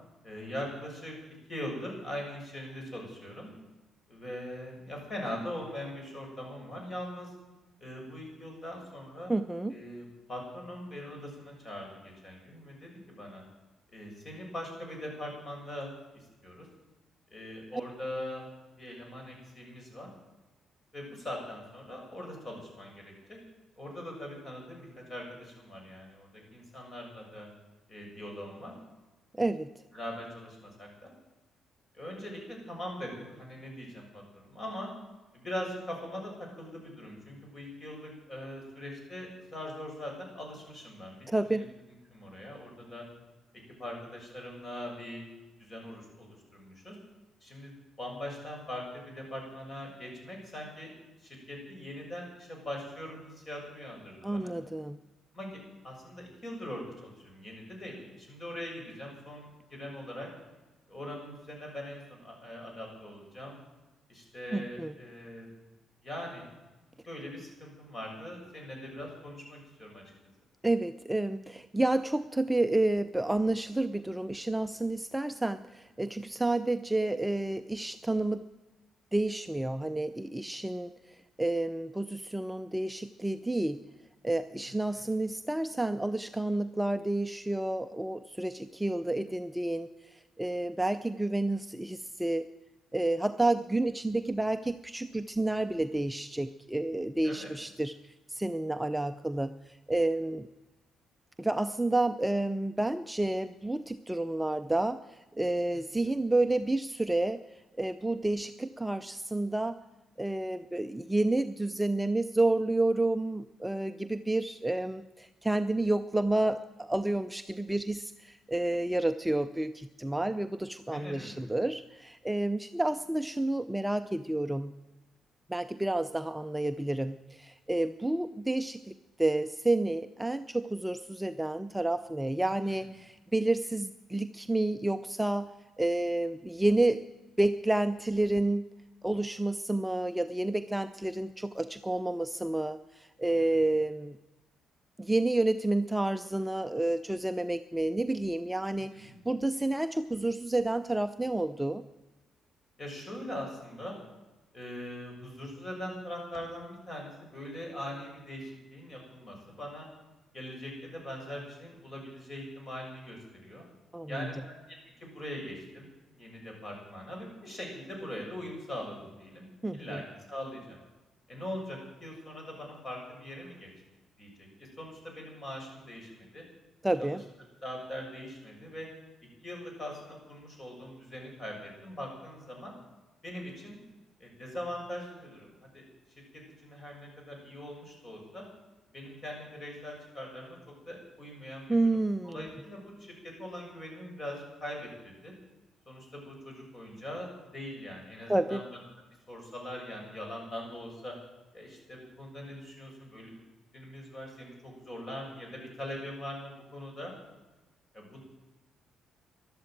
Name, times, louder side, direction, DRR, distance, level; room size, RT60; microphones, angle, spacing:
voice 1, 0.2-1.1 1.5-3.5 4.1-7.3 7.8-9.3 9.7-13.4 13.9-15.9 16.1-16.7 17.3-18.5 18.8-20.1 20.9-23.4 23.8-27.5 27.9-28.7 29.9-31.1 31.9-34.9 35.3-36.3 36.6-41.7 42.1-43.0 43.8-45.2 45.6-47.0 47.4-47.7 48.0-50.9 51.2-54.5 55.3-60.3 60.9-63.6 64.1-65.5 66.0-66.4 67.1-70.0 84.6-85.1 97.2-97.5 105.7-105.8 120.9-121.3 132.4-132.8 143.4-143.5 148.9-149.2 152.8-154.0 154.5-159.9 160.3-163.6 164.1-164.5 165.0-165.9 166.1-169.5 169.7-170.0 170.3-170.8 171.3-173.7 174.2-176.4 177.0-177.2 177.6-178.9 179.4-182.7 183.2-183.8 184.2-185.9 186.3-188.5 188.9-190.6 190.9-195.3 195.9-197.3 197.5-198.6 199.3-201.1 201.5-203.3 203.7-207.1 207.9-208.2, left 1 dB, 35° left, 0 dB, 7.1 m, -42 dB
voice 2, 9.3-9.8 29.3-29.7 41.3-41.7 54.2-55.0 64.5-64.9 70.6-78.4 79.1-83.8 84.2-92.4 92.9-97.9 98.3-100.5 101.4-109.8 110.2-124.7 125.5-137.0 137.4-138.7 139.0-144.2 145.0-151.8 163.9-164.3 169.6-170.0 176.8-177.2 191.7-192.4 198.3-198.6, right 2 dB, 10° right, 9 dB, 0.5 m, -30 dB
12.0 x 12.0 x 9.0 m, 1.1 s
cardioid pair, 90°, 0 cm